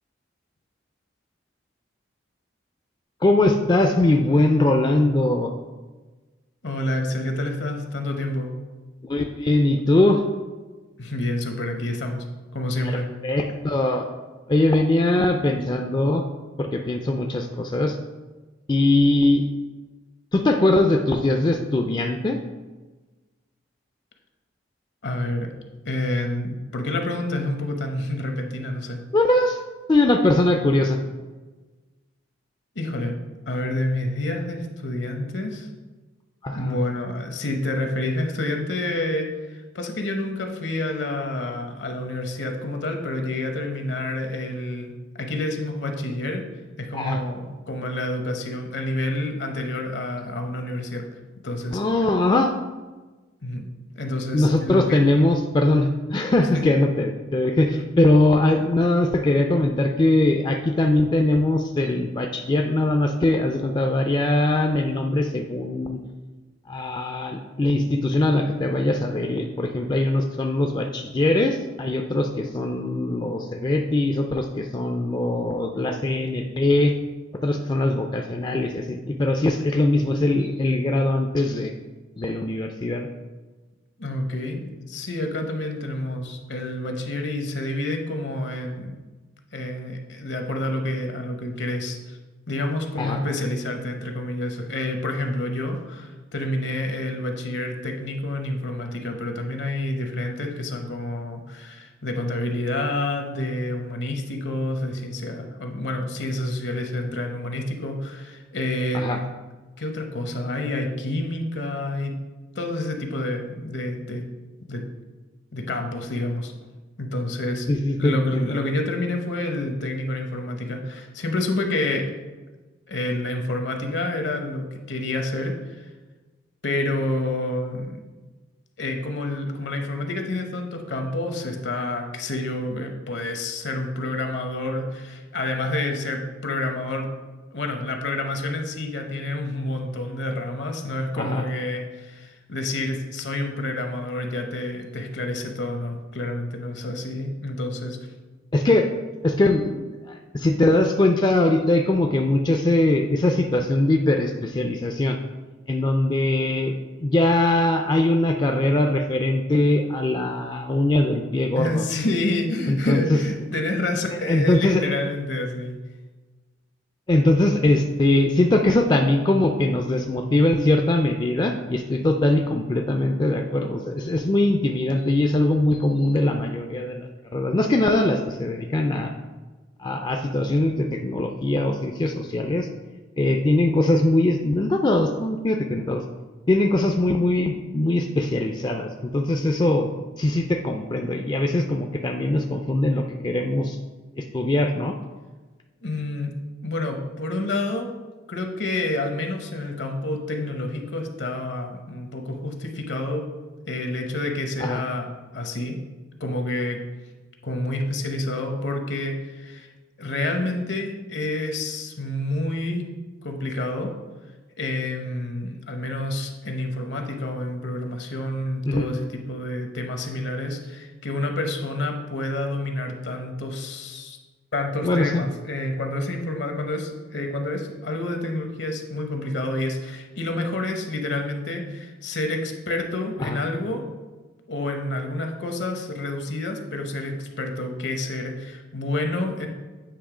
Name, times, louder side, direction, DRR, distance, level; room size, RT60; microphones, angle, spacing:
voice 1, 3.2-5.5 9.0-10.2 12.8-13.0 13.2-14.0 14.5-16.2 16.6-18.0 18.7-19.4 20.3-22.4 29.1-29.6 29.9-31.0 36.4-36.7 46.9-47.2 51.7-52.5 54.3-66.0 66.7-76.9 77.4-81.7 82.2-83.1 93.0-93.2 108.9-109.2 117.7-118.6 141.2-141.4 148.5-148.9 149.2-155.2 155.7-156.7 157.0-161.8 162.7-163.2 164.3-164.9 167.1-179.1 179.8-182.7 183.2-186.0 186.5-193.8 194.2-194.9 204.6-204.8 218.7-218.9 224.8-225.2 233.2-233.4, left 2 dB, 25° left, 3 dB, 0.3 m, -21 dB
voice 2, 6.6-8.5 11.0-12.2 12.5-13.1 25.0-25.5 25.8-29.0 32.7-33.2 33.5-35.7 36.5-44.9 45.2-46.4 46.8-51.0 51.4-51.8 53.4-53.7 53.9-55.2 56.5-56.7 57.7-57.8 84.0-88.9 89.5-92.2 92.5-109.2 109.8-112.1 112.6-114.3 114.7-114.8 115.5-116.5 117.0-117.7 118.0-122.1 122.9-125.9 126.6-128.0 128.8-137.1 137.5-148.0 161.5-165.8 195.8-196.3 196.6-197.9 198.3-203.3 203.7-205.8 206.2-206.8 207.4-209.7 210.0-212.8 213.2-213.9 214.6-224.2 224.5-233.8 234.5-239.5, left 2 dB, 70° left, 4 dB, 0.9 m, -28 dB
8.6 x 3.1 x 4.9 m, 1.2 s
head